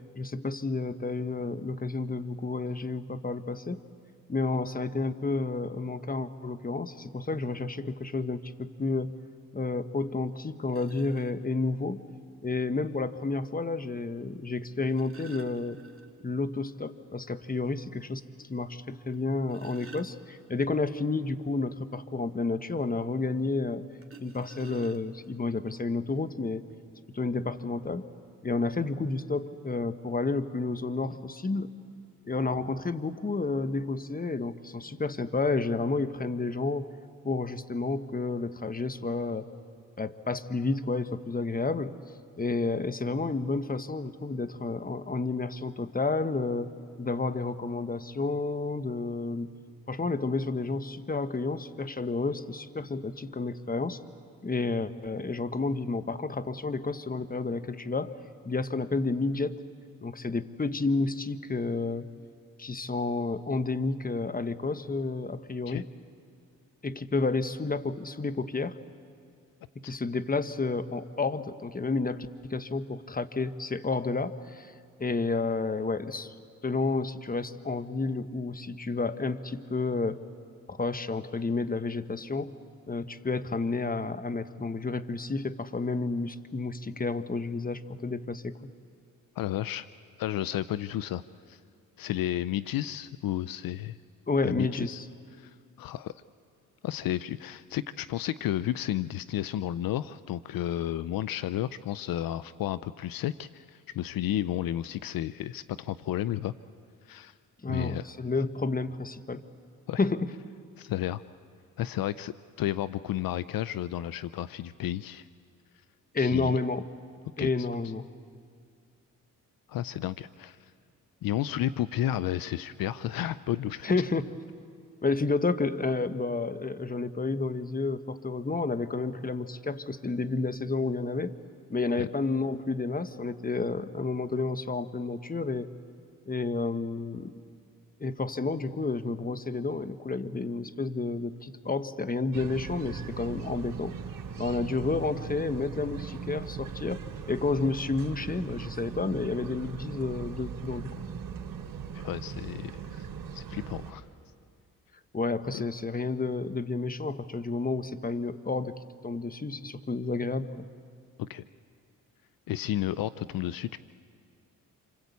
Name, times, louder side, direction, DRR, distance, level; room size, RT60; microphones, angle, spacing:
voice 1, 0.1-3.8 4.3-9.1 9.5-12.0 12.4-15.8 16.2-23.9 24.2-26.6 27.1-28.0 28.4-31.7 32.2-36.9 37.2-39.5 40.0-41.9 42.4-46.7 47.0-49.5 49.9-54.0 54.4-58.1 58.4-59.6 60.0-62.1 62.6-65.9 66.8-68.8 69.8-74.7 75.0-76.3 76.6-80.2 80.7-82.6 82.9-88.6 94.3-94.9 107.6-109.4 110.0-110.3 116.1-116.9 117.4-118.1 123.8-124.3 125.0-131.4 131.7-135.7 136.3-137.4 138.0-144.0 144.4-147.0 147.3-150.9 155.1-158.8 159.0-160.7, left 3 dB, 25° left, 11 dB, 1.3 m, -30 dB
sound 1, 10.0-10.1 10.7-11.3 12.7-12.8 14.6-16.4 16.7-16.8 17.2-17.3 17.8-17.9 19.1-20.7 24.0-25.4 26.2-26.3 26.7-26.9, right 5 dB, 40° right, 2.2 m, -50 dB
voice 2, 89.4-89.9 90.2-91.2 91.5-91.6 92.0-94.0 94.4-95.0 95.4-95.5 95.8-96.2 96.8-106.5 107.1-107.3 107.7-108.1 108.4-108.5 109.9-110.0 110.8-111.2 111.8-115.3 116.2-116.6 117.4-117.5 119.7-120.6 121.2-123.9 131.9-132.1 151.9-153.1 153.3-154.0 155.5-155.6 161.2-161.4 162.5-163.8, left 12 dB, 75° left, 15 dB, 0.6 m, -32 dB
sound 2, 142.3-153.9, right 7 dB, 70° right, 3.2 m, -40 dB
27.5 x 25.5 x 8.4 m, 2.2 s
supercardioid pair, 60°, 35 cm